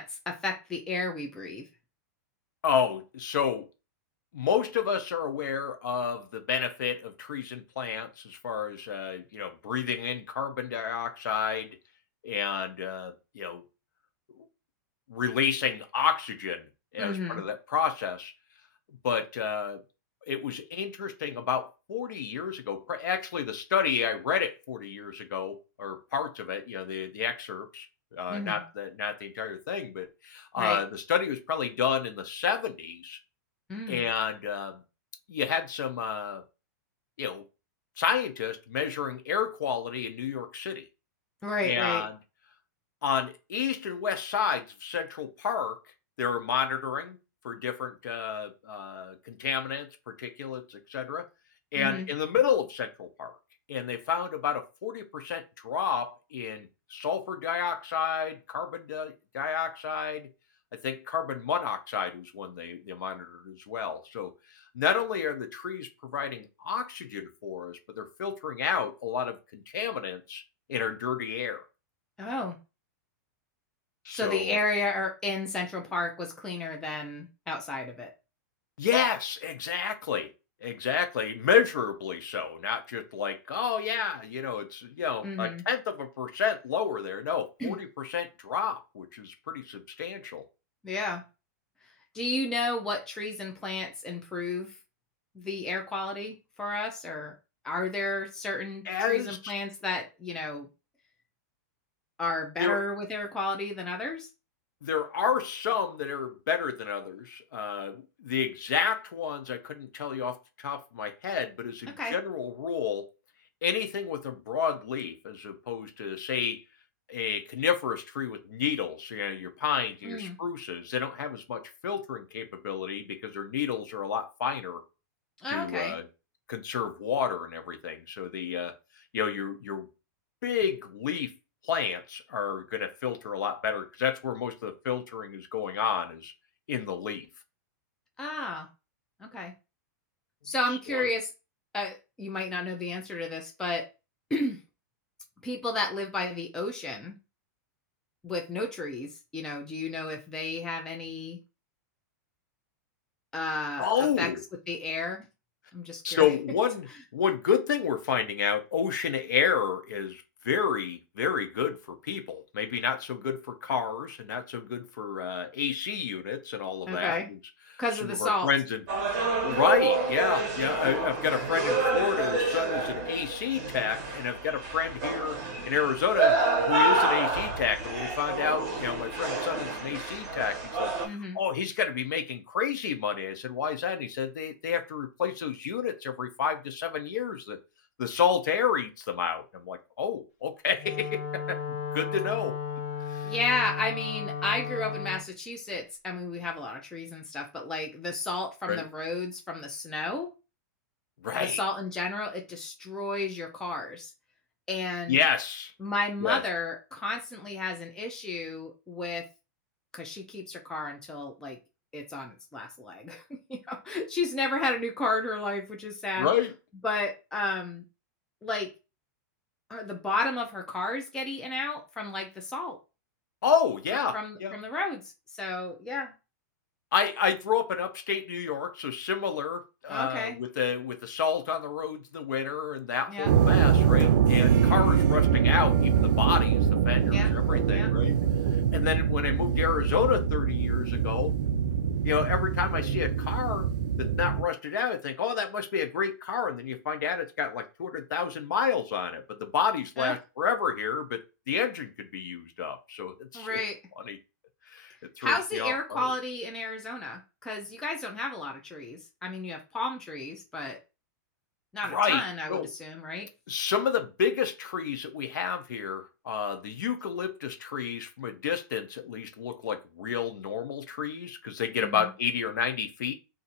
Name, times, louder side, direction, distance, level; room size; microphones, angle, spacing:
voice 1, 0.0-1.6 17.0-17.4 28.3-28.6 30.6-30.8 33.7-34.0 41.4-42.0 51.8-52.1 72.2-72.6 74.1-78.1 85.2-85.6 87.6-87.8 90.8-91.2 92.1-94.7 95.3-97.3 97.6-100.7 102.2-104.3 111.8-112.1 120.0-120.4 125.4-125.9 138.2-138.7 139.2-139.5 140.4-141.3 141.7-143.9 144.3-144.6 145.4-147.2 148.2-151.4 153.3-154.3 154.7-155.3 155.7-156.2 166.9-167.3 167.8-168.5 181.0-181.4 193.2-200.3 201.3-204.1 204.7-205.2 205.8-209.2 209.9-211.6 211.9-216.3 216.8-217.8 218.4-218.7 219.7-222.8 224.1-225.0 225.3-226.1 229.9-230.4 233.1-233.3 237.1-237.3 237.7-237.9 250.0-250.1 253.3-253.8 255.2-260.8 261.7-263.3 271.8-272.1, left 3 dB, 5° left, 0.5 m, -32 dB
voice 2, 2.6-3.7 4.3-11.8 12.2-13.6 15.1-16.7 16.9-18.3 19.0-19.8 20.3-27.9 28.1-33.2 33.9-34.8 35.3-36.4 37.2-37.4 38.0-40.9 41.6-42.2 43.0-45.8 46.2-47.2 47.4-51.3 51.7-53.4 53.7-60.3 60.7-64.3 64.7-70.4 70.7-71.6 74.0-74.6 78.8-80.3 80.6-90.5 98.9-99.5 102.6-102.8 104.8-113.1 113.6-116.6 117.1-124.8 125.5-126.1 126.5-128.7 129.1-129.9 130.4-131.4 131.6-136.3 136.7-137.3 140.7-141.1 153.8-154.4 156.0-167.4 167.7-168.8 169.4-175.4 175.7-187.6 188.0-192.6 193.1-193.3 198.7-198.8 201.2-201.6 205.1-205.7 206.2-206.4 216.2-216.5 223.4-224.6 226.9-238.1 238.5-241.3 242.0-243.7 244.0-253.6 254.0-254.2 254.7-256.1 261.9-262.7 263.5-273.1, left 8 dB, 85° left, 0.8 m, -30 dB
sound 1, 168.9-181.1, right 3 dB, 35° right, 1.0 m, -28 dB
Wind instrument woodwind instrument, 190.8-195.3, left 7 dB, 50° left, 0.6 m, -34 dB
sound 2, 233.3-244.4, right 8 dB, 85° right, 0.4 m, -24 dB
2.6 x 2.6 x 4.1 m
supercardioid pair, 170°, 10 cm